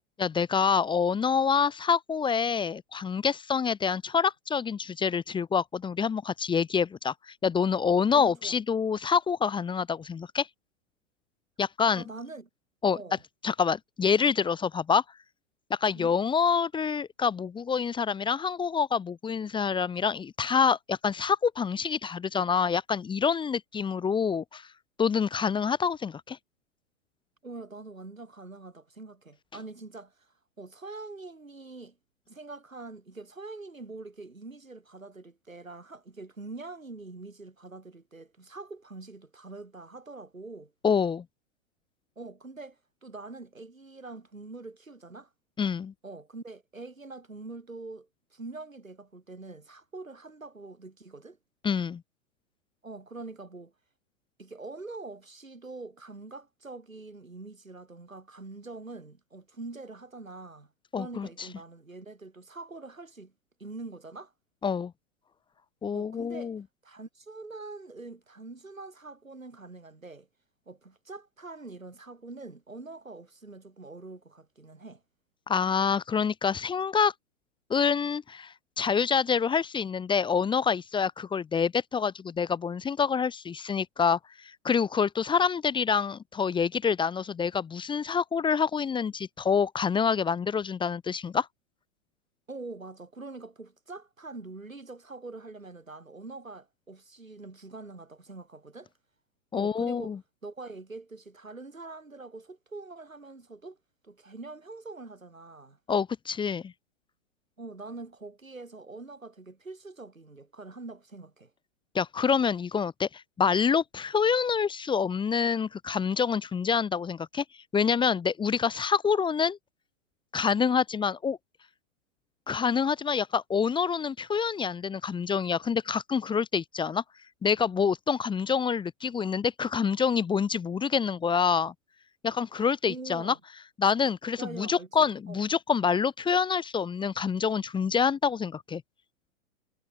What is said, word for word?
야, 내가 언어와 사고의 관계성에 대한 철학적인 주제를 들고 왔거든. 우리 한번 같이 얘기해보자. 야, 너는 언어 어, 좋아. 없이도 사고가 가능하다고 생각해? 아, 약간, 나는, 어, 아, 어, 잠깐만. 예를 들어서 봐봐. 약간 음, 영어가 모국어인 사람이랑 한국어가 모국어인 사람이랑 이- 다 약간 사고 방식이 다르잖아. 약간 이런 느낌으로 너는 가능하다고 생각해? 어, 야, 나도 완전 가능하다고 생각해. 아니, 진짜, 어, 서양인이 생각한, 이게 서양인이 뭘 이렇게 이미지를 받아들일 때랑, 하, 이게 동양인이 이미지를 받아들일 때 또 사고 방식이 또 다르다 하더라고. 어, 어, 근데 또 나는 애기랑 동물을 키우잖아? 응, 어, 근데 애기나 동물도 분명히 내가 볼 때는 사고를 한다고 느끼거든? 응, 어, 그러니까 뭐, 이게 언어 없이도 감각적인 이미지라던가 감정은 어, 존재를 하잖아. 어, 그러니까 이건 그렇지. 나는 얘네들도 사고를 할 수 있는 거잖아? 어, 어, 근데 오. 단순한, 음, 단순한 사고는 가능한데, 어, 복잡한 이런 사고는 언어가 없으면 조금 어려울 것 같기는 해. 아, 그러니까 생각은 자유자재로 할 수 있는데 언어가 있어야 그걸 내뱉어가지고 내가 뭔 생각을 할 수 있으니까 그리고 그걸 또 사람들이랑 더 얘기를 나눠서 내가 무슨 사고를 하고 있는지 더 가능하게 만들어준다는 뜻인가? 어, 맞아. 그러니까 복잡한 논리적 사고를 하려면 나는 언어가 없이는 불가능하다고 생각하거든? 어, 그리고 오, 너가 얘기했듯이 다른 사람들하고 소통을 하면서도 또 개념 형성을 하잖아. 어, 그치. 어, 나는 거기에서 언어가 되게 필수적인 역할을 한다고 생각해. 야, 그러면 이건 어때? 말로 표현할 수 없는 그 감정은 존재한다고 생각해? 왜냐면 내, 우리가 사고로는 가능하지만, 오, 가능하지만 약간 언어로는 표현이 안 되는 감정이야. 근데 가끔 그럴 때 있지 않아? 내가 뭐 어떤 감정을 느끼고 있는데 그 감정이 뭔지 모르겠는 거야. 약간 그럴 때 있지 않아? 오, 나는 그래서 야, 야, 알지? 무조건, 어. 무조건 말로 표현할 수 없는 감정은 존재한다고 생각해.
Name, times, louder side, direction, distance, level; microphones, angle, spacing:
voice 1, 0.2-10.5 11.6-12.0 12.8-13.0 13.4-15.0 15.7-24.7 25.0-26.4 40.8-41.2 45.6-45.9 51.6-52.0 60.9-61.5 64.6-64.9 65.8-66.6 75.5-77.1 77.7-91.5 99.5-100.2 105.9-106.7 111.9-117.4 117.7-119.6 120.3-121.4 122.5-127.0 127.4-131.7 132.2-133.3 133.8-138.8, left 6 dB, 10° left, 1.8 m, -27 dB
voice 2, 8.1-8.6 11.9-12.5 12.9-13.2 15.9-16.1 27.4-32.0 32.3-40.7 42.2-45.3 46.0-51.4 52.8-53.7 54.4-63.3 63.6-64.3 65.9-66.5 66.8-70.3 70.7-75.0 92.5-98.9 99.5-100.2 100.4-103.8 104.0-105.8 107.6-111.5 132.9-133.4 134.4-135.4, right 3 dB, 80° right, 5.8 m, -44 dB
figure-of-eight pair, 110°, 39 cm